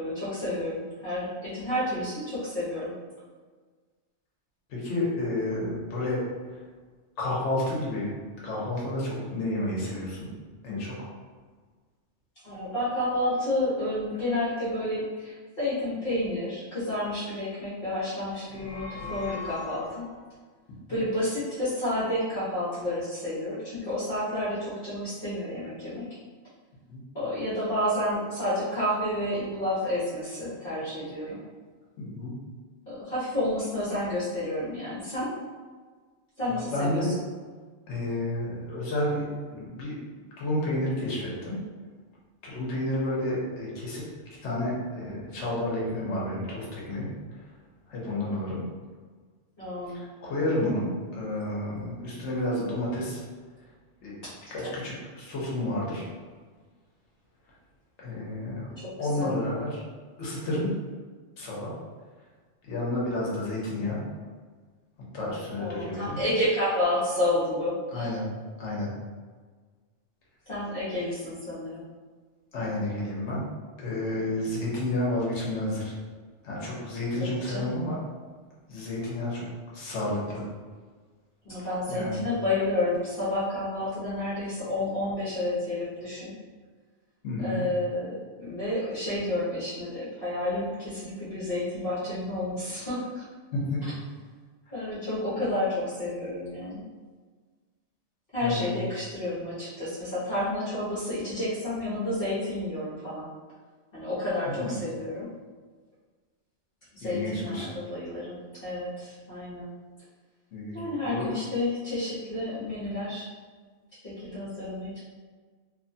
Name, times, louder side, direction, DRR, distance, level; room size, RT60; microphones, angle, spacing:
voice 1, 0.0-2.9 12.4-20.0 20.9-26.1 27.1-31.4 32.8-35.4 36.4-37.1 49.6-50.0 54.6-54.7 58.8-59.3 65.6-68.2 70.5-71.8 74.1-74.6 77.2-77.8 81.4-86.4 87.4-93.3 94.7-96.8 98.3-103.3 103.9-105.3 106.9-109.7 110.7-113.3 114.0-115.0, left 1 dB, 50° left, -11 dB, 1.1 m, -30 dB
voice 2, 4.7-6.2 6.5-6.6 7.2-8.1 8.4-10.3 10.6-10.9 20.9-21.0 26.9-27.0 32.0-32.3 36.5-37.1 37.9-40.0 40.4-41.6 42.4-44.0 44.4-47.1 47.9-48.6 49.9-50.0 50.2-50.9 51.2-53.2 54.0-54.2 54.5-56.1 58.0-58.7 59.0-59.8 60.2-60.7 61.4-61.7 62.6-64.0 65.1-66.2 67.9-68.3 68.6-68.9 72.5-73.4 73.8-75.9 76.4-78.0 78.7-79.5 79.7-80.4 81.9-82.2 87.2-87.6 93.5-93.9 98.4-98.7 104.5-104.7 107.0-107.7 110.5-110.8 111.0-111.3, left 1 dB, 75° left, -5 dB, 1.1 m, -30 dB
sound 1, 18.4-20.3, left 4 dB, 85° right, 1.2 m, -39 dB
3.0 x 2.2 x 2.6 m, 1.5 s
omnidirectional pair, 1.2 m